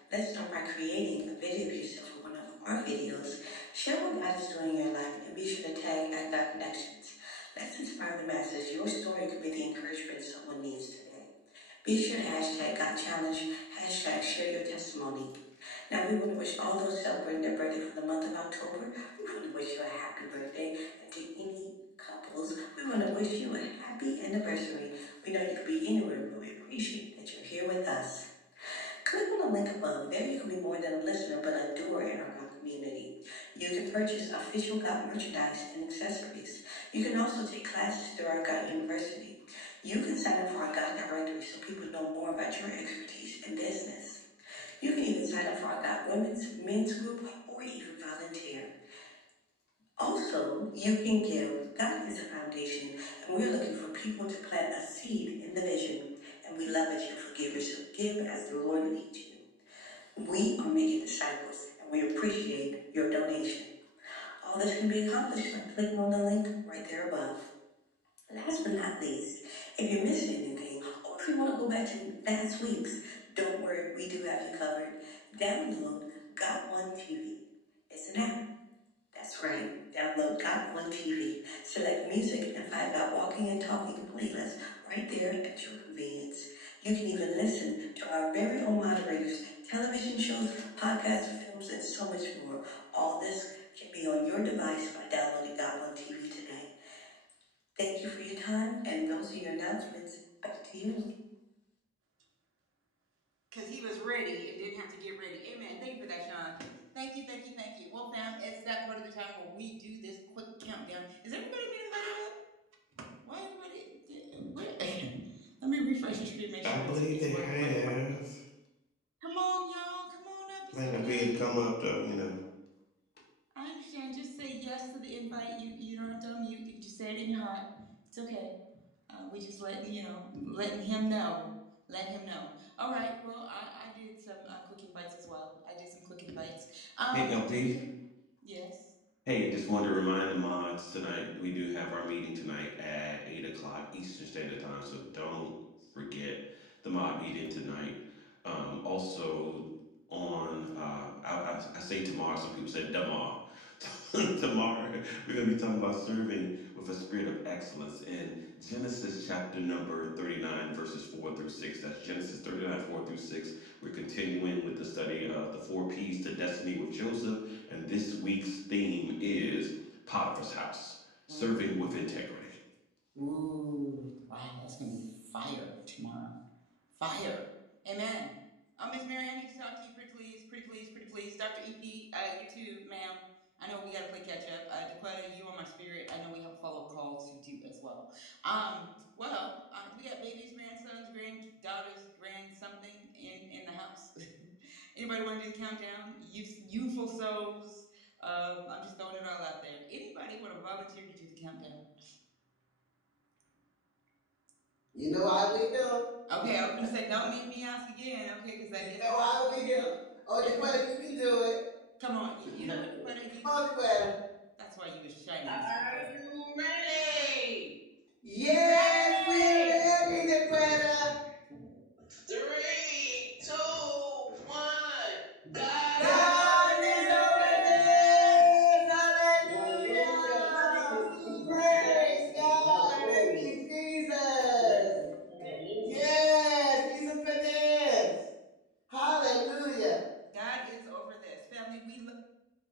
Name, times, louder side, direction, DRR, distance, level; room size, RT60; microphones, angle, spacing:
voice 1, 0.0-11.3 11.5-15.3 15.6-21.7 22.0-28.3 28.6-49.2 50.0-59.4 59.7-63.7 64.0-67.5 68.3-77.4 77.9-78.4 79.1-97.2 97.8-100.2 100.4-101.1 116.6-118.2 120.7-122.4 137.1-137.7 139.3-145.5 145.9-149.6 150.1-169.7 170.1-171.0 171.3-172.6, left 2 dB, 50° left, -1 dB, 0.4 m, -35 dB
voice 2, 103.5-106.7 106.9-112.3 113.0-118.2 119.2-121.4 123.6-127.9 128.1-128.5 129.1-131.5 131.9-137.8 138.4-138.8 171.3-171.9 173.1-176.4 177.0-177.4 177.8-178.3 178.8-183.2 183.6-188.9 189.2-194.3 194.6-202.2 206.3-209.2 209.5-209.9 210.5-210.7 212.0-213.5 214.6-216.0 218.7-219.9 226.0-228.5 230.5-232.1 232.4-233.2 234.7-236.0 240.3-242.1, right 3 dB, 80° right, 1 dB, 0.4 m, -39 dB
voice 3, 204.9-206.0 209.0-209.9 210.3-211.6 213.4-214.1 218.2-221.1 226.0-231.0 231.4-234.9 235.8-238.1 238.9-240.0, left 1 dB, 25° left, -11 dB, 0.7 m, -27 dB
voice 4, 212.6-213.1 215.4-217.8 220.0-220.1 220.5-220.6 221.5-221.6 222.1-227.6 229.4-231.5 231.8-232.0 232.3-233.5 234.6-235.0 235.3-236.0, right 1 dB, 20° right, -4 dB, 0.5 m, -35 dB
2.3 x 2.3 x 2.3 m, 0.88 s
head